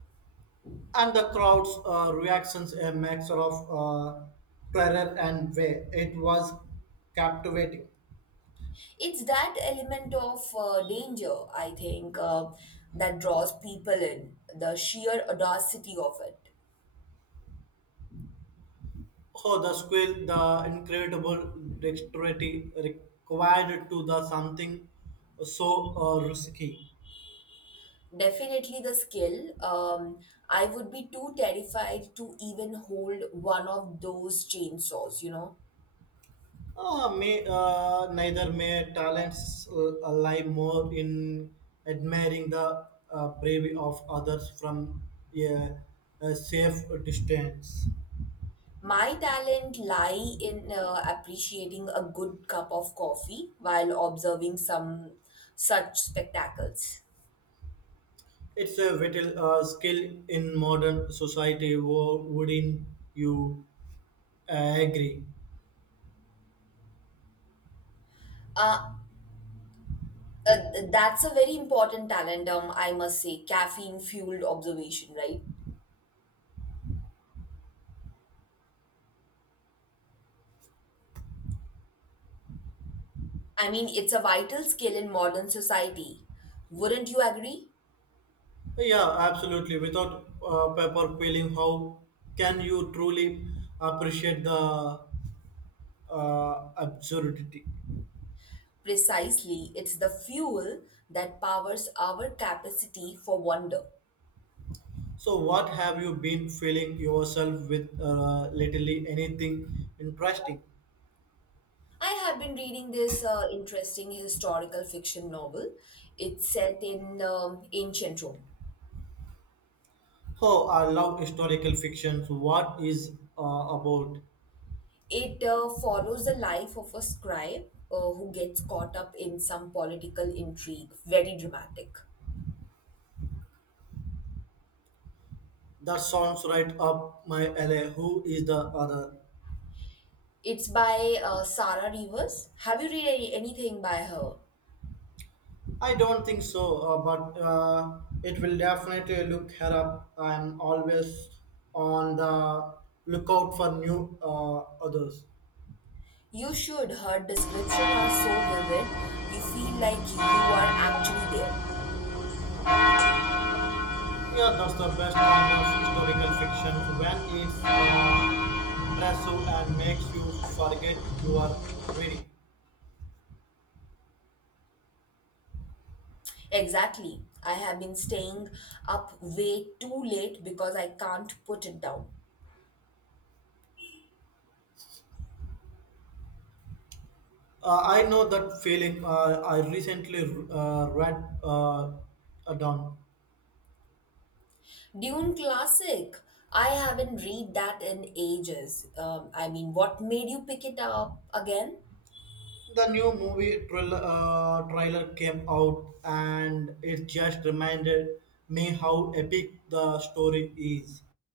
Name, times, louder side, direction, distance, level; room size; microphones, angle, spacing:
voice 1, 0.9-4.3 4.7-6.6 7.2-7.9 8.6-8.7 18.8-19.0 19.3-23.0 23.3-24.9 25.4-26.8 36.8-41.5 41.9-45.0 45.3-45.8 46.2-48.3 58.6-62.9 63.2-63.6 64.5-65.3 69.9-70.0 76.8-77.0 77.4-77.5 81.3-81.6 82.5-83.3 88.8-92.0 92.3-95.1 96.1-97.6 97.9-98.0 104.7-110.6 113.1-113.2 118.9-119.0 120.4-124.2 128.6-128.7 132.2-132.5 133.2-133.4 133.9-134.0 135.8-139.2 144.9-145.0 145.7-151.3 151.7-152.8 153.1-155.2 164.3-172.2 178.0-178.1 184.9-185.0 187.6-192.0 192.5-193.0 195.2-195.3 202.7-208.2 208.5-211.0, right 6 dB, 65° right, 0.5 m, -28 dB
voice 2, 8.7-16.3 18.1-18.3 22.0-22.1 26.7-35.5 48.8-57.0 68.2-69.0 69.4-69.6 70.1-75.4 83.6-86.2 86.7-87.6 98.4-98.6 98.8-103.9 110.4-110.5 112.0-118.4 125.1-131.7 140.4-144.4 156.3-161.6 176.3-182.1 183.8-184.0 194.7-196.2 196.5-201.9 202.1-202.7, right 1 dB, 15° left, 0.7 m, -31 dB
sound 1, 157.4-172.2, equal, 70° left, 0.9 m, -27 dB
2.6 x 2.1 x 2.3 m
wide cardioid pair, 70°, 32 cm